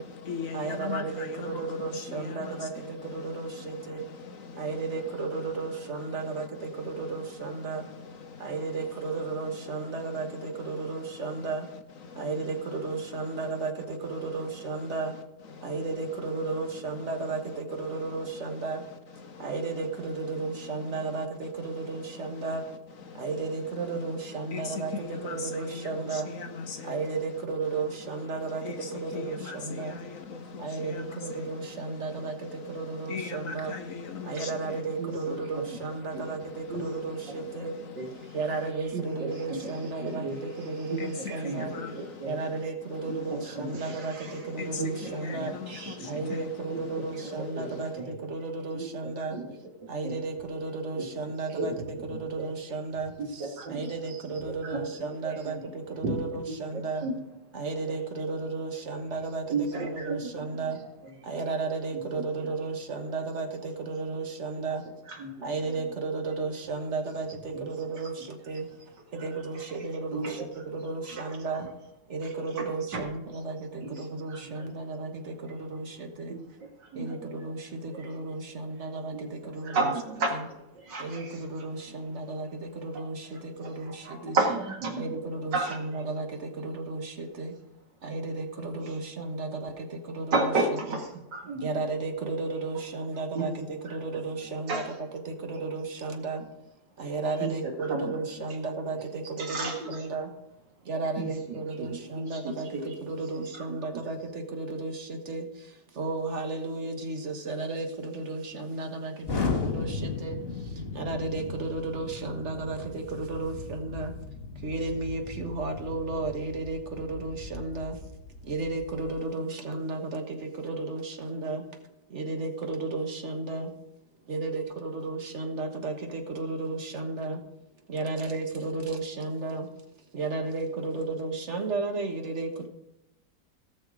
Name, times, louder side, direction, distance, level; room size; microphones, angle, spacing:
voice 1, 0.0-4.9 6.1-8.9 9.6-11.5 12.0-12.3 13.2-13.5 14.2-14.4 15.5-15.9 17.2-17.3 17.8-19.6 20.6-21.3 21.6-22.5 23.0-23.3 24.0-24.1 24.4-27.1 28.3-34.8 35.4-35.5 36.0-36.9 37.2-38.4 39.1-42.6 43.0-48.0, left 5 dB, 55° left, 1.1 m, -42 dB
voice 2, 0.5-4.1 4.5-7.8 8.4-11.7 12.1-15.1 15.6-18.8 19.4-22.7 23.1-26.3 26.8-30.0 30.6-33.7 34.2-37.7 38.3-41.7 42.3-49.4 49.9-57.1 57.5-60.8 61.2-64.8 65.4-68.7 69.1-71.7 72.1-76.4 76.9-79.9 81.0-84.4 85.0-87.5 88.0-90.5 91.6-94.8 95.2-96.4 97.0-100.3 100.8-114.1 114.5-118.0 118.4-121.7 122.1-123.7 124.2-127.4 127.9-129.7 130.1-132.7, right 3 dB, 45° right, 1.5 m, -34 dB
voice 3, 35.0-35.8 36.1-36.3 36.7-36.9 37.2-37.5 38.0-38.1 38.9-39.7 40.0-40.4 40.9-42.4 43.1-44.5 44.8-44.9 45.2-45.6 45.8-46.3 46.7-48.2 48.7-49.5 49.8-50.2 50.9-51.1 51.5-52.5 53.2-54.0 54.5-54.9 55.2-55.7 56.0-57.2 57.9-58.0 59.5-60.7 61.0-61.1 61.9-62.2 64.6-64.7 65.1-66.0 66.2-66.3 67.5-67.7 69.5-69.6 70.1-70.5 71.1-71.7 72.2-72.3 72.6-73.1 73.8-74.7 75.4-75.5 76.3-77.5 77.9-78.2 79.1-81.5 83.3-85.2 85.5-86.0 88.8-89.0 90.3-91.7 93.4-93.5 93.9-94.0 94.4-95.0 97.4-98.2 98.9-99.1 99.4-100.1 101.2-103.8, right 3 dB, 80° right, 2.6 m, -34 dB
Explosion, 109.2-119.2, left 4 dB, 35° left, 2.0 m, -36 dB
17.0 x 6.4 x 4.9 m
omnidirectional pair, 1.9 m